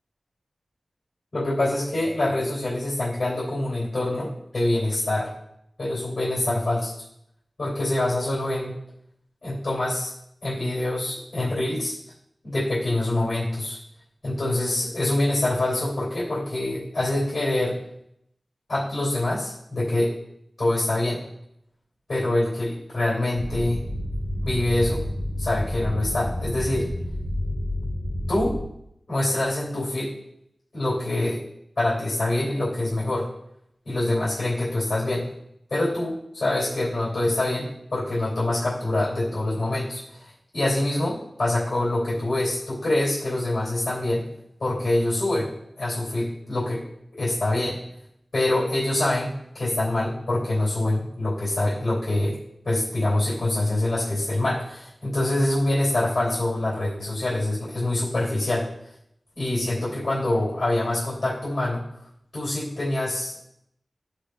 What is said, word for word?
Lo que pasa es que las redes sociales están creando como un entorno de bienestar, pero es un bienestar falso, porque se basa solo en, en tomas, en videos, en reels de pequeños momentos. Entonces es un bienestar falso, ¿por qué? Porque hace creer a los demás de que todo está bien, pero el que realmente vive eso sabe que no lo está. Es decir, tú muestras en tu feed lo que para ti está bien y lo que es mejor, y los demás creen que tú estás bien, pero tú sabes que no todo está bien porque no tomas captura de todos los momentos. Y asimismo pasa con lo que tú ves, tú crees que los demás están bien porque ellos suben a su feed lo que está bien, pero ellos saben que están mal porque no suben lo que está, lo que, pues digamos, circunstancias en las que estén mal. Entonces es un bienestar falso las redes sociales, es, es muy superficial. Y siento que cuando había más contacto humano, tú sí tenías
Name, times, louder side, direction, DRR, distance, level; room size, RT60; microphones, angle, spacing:
voice 1, 1.3-5.3 5.8-6.9 7.6-8.7 9.4-10.1 10.4-11.9 12.4-13.8 14.2-17.8 18.7-20.2 20.6-21.2 22.1-23.8 24.4-25.0 25.4-26.9 28.3-28.6 29.1-30.2 30.7-31.4 31.8-33.3 33.8-35.3 35.7-44.3 44.6-45.5 45.8-46.8 47.1-47.8 48.3-52.4 52.6-58.7 59.4-61.8 62.3-63.4, left 1 dB, 70° left, -8 dB, 3.2 m, -25 dB
sound 1, 23.4-28.6, left 1 dB, 5° left, 1.7 m, -29 dB
14.0 x 5.3 x 2.6 m, 0.77 s
wide cardioid pair, 85°, 0 cm